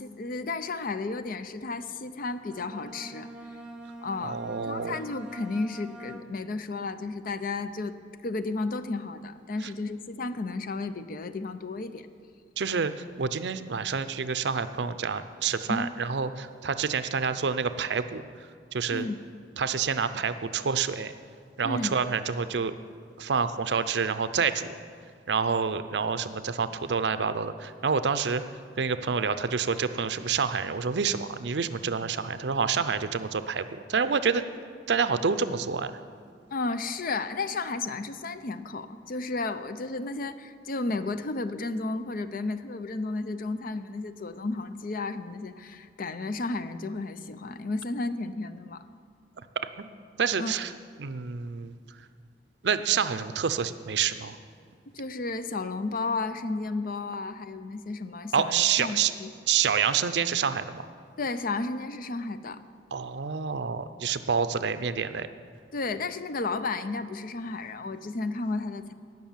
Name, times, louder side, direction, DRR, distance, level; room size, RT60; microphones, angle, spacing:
voice 1, 0.0-3.3 4.0-8.0 8.2-12.1 15.7-15.9 18.9-19.2 21.6-22.0 36.5-48.9 50.4-50.6 54.9-59.3 61.2-62.6 65.7-68.9, left 3 dB, 55° left, 12 dB, 0.6 m, -33 dB
Bowed string instrument, 2.4-6.6, right 1 dB, 5° right, 1.0 m, -44 dB
voice 2, 4.2-5.0 12.6-19.1 19.6-21.1 21.6-22.7 23.2-24.8 25.3-28.4 28.8-34.4 34.9-36.0 49.8-49.9 50.2-50.7 51.0-51.8 52.6-54.4 58.3-59.1 59.5-60.9 62.9-65.3, right 6 dB, 70° right, 12 dB, 0.6 m, -28 dB
17.5 x 6.1 x 7.3 m, 2.2 s
head